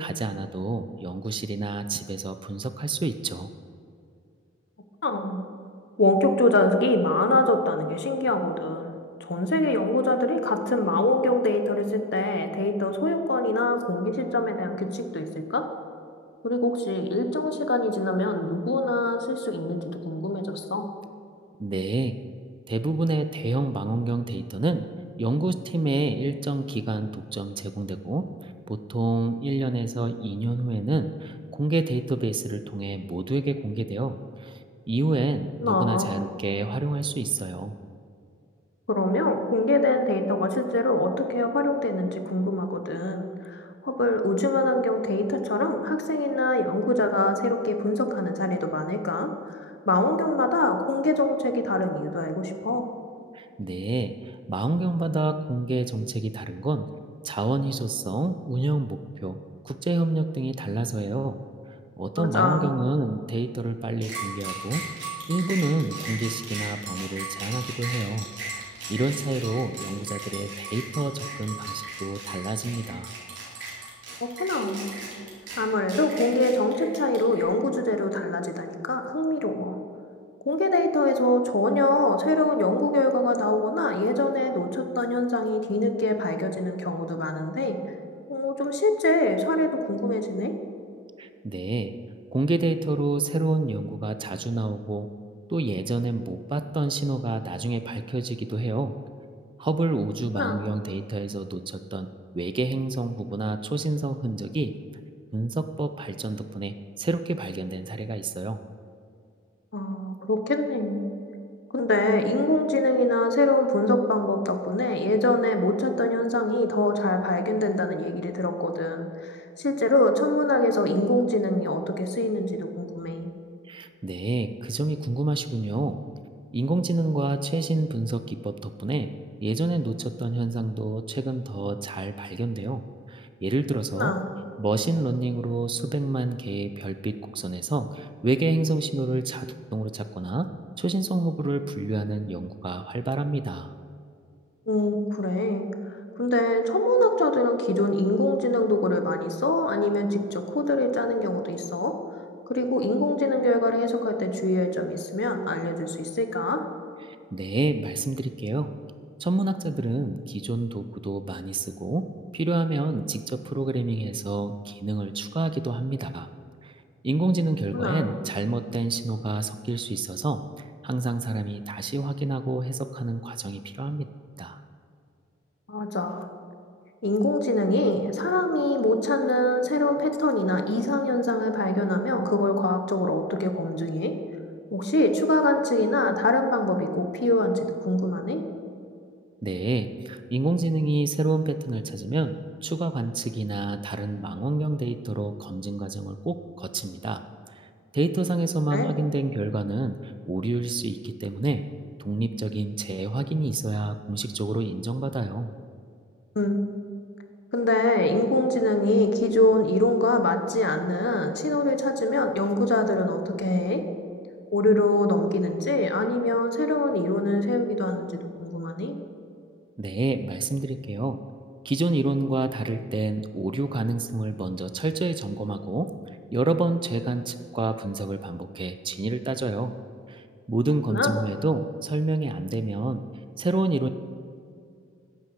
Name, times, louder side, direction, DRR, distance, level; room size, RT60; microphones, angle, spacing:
voice 1, 0.0-3.5 21.6-22.2 22.7-24.9 25.2-34.6 34.9-37.8 53.3-56.9 57.2-59.4 59.6-61.4 62.0-64.8 65.3-68.3 68.5-73.1 91.2-91.9 92.3-95.1 95.5-98.9 99.6-102.1 102.3-104.7 105.3-108.6 123.7-126.0 126.5-129.1 129.4-132.8 133.1-134.2 134.6-140.5 140.8-143.7 157.0-158.7 159.2-166.3 166.6-166.7 167.0-174.1 174.4-174.6 189.4-197.2 197.5-197.7 197.9-201.6 202.0-205.5 219.8-221.2 221.6-225.9 226.3-229.7 230.1-233.1 233.4-233.9, right 2 dB, 25° right, 11 dB, 0.5 m, -28 dB
voice 2, 5.0-5.4 6.0-15.6 16.4-20.9 35.6-36.1 38.9-49.3 49.9-52.9 62.2-62.7 74.2-74.9 75.6-79.8 80.4-87.8 88.3-90.5 100.3-100.6 109.7-111.1 111.7-119.4 119.6-123.3 133.9-134.3 144.7-145.7 146.2-152.0 152.5-156.6 167.7-168.1 175.7-176.3 177.0-184.2 184.7-188.4 198.7-198.9 206.4-206.6 207.5-213.8 214.5-219.0 230.9-231.1, left 2 dB, 60° left, 8 dB, 1.0 m, -24 dB
sound 1, 64.0-77.4, right 4 dB, 70° right, 3.8 m, -36 dB
14.0 x 10.5 x 4.8 m, 2.4 s
head